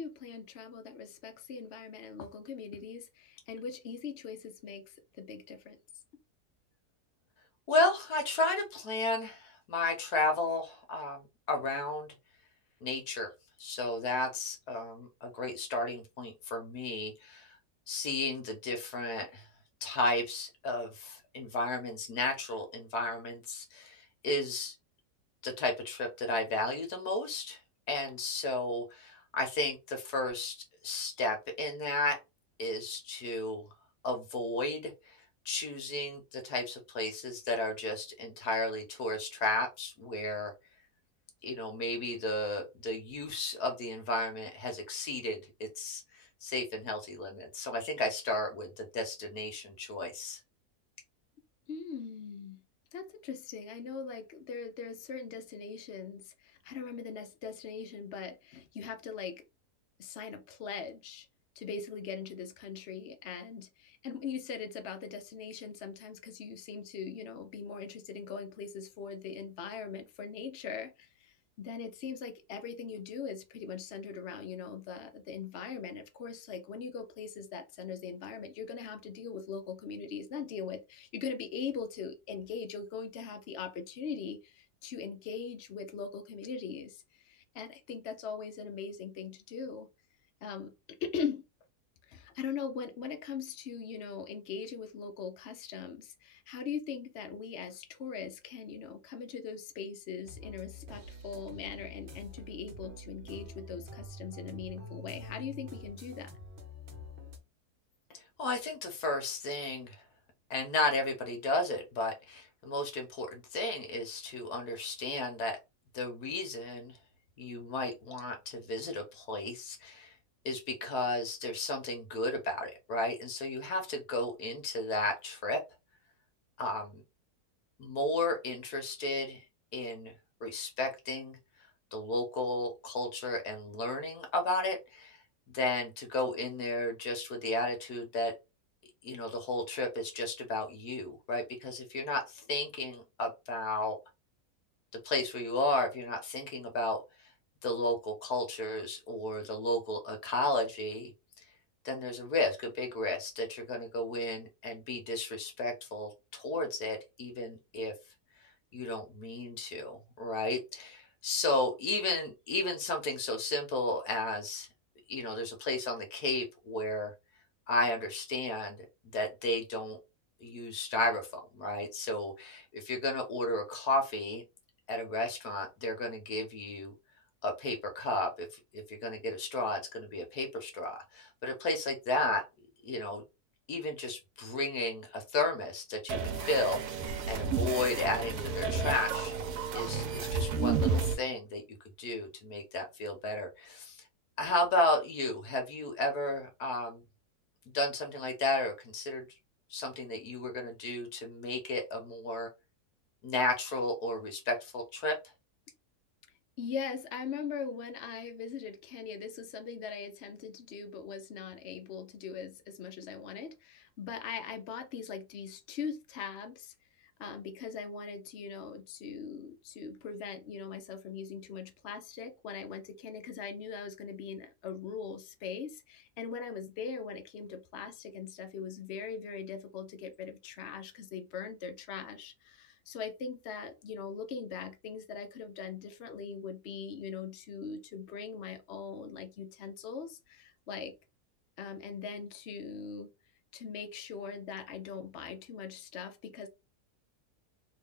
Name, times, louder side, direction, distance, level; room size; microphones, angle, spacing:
voice 1, 0.0-5.8 51.7-52.6 52.9-59.4 60.0-61.3 61.6-89.9 90.4-91.4 92.1-106.3 206.6-240.9 241.6-243.1 243.5-246.5, left 6 dB, 60° left, 0.7 m, -41 dB
voice 2, 7.7-12.1 12.8-13.3 13.6-17.6 17.9-19.5 19.8-24.7 25.4-27.6 27.9-32.2 32.6-33.6 34.0-35.2 35.4-40.5 41.4-50.4 108.1-110.0 110.5-115.6 115.9-117.0 117.4-120.1 120.4-125.6 126.6-127.0 127.8-129.4 129.7-130.1 130.4-131.4 131.9-135.2 135.5-138.3 139.0-144.0 145.0-147.0 147.6-151.1 151.8-157.9 158.7-164.7 165.1-167.1 167.7-168.8 169.1-170.0 170.4-174.4 174.9-176.9 177.4-182.4 182.8-183.2 183.7-189.3 189.7-191.6 192.0-194.0 194.4-197.0 197.7-199.3 199.7-202.5 203.2-205.2, left 2 dB, 75° left, 1.5 m, -33 dB
sound 1, 100.2-107.4, left 1 dB, 50° right, 1.1 m, -47 dB
sound 2, 186.1-191.1, right 5 dB, 75° right, 1.2 m, -32 dB
3.3 x 2.5 x 3.5 m
omnidirectional pair, 1.7 m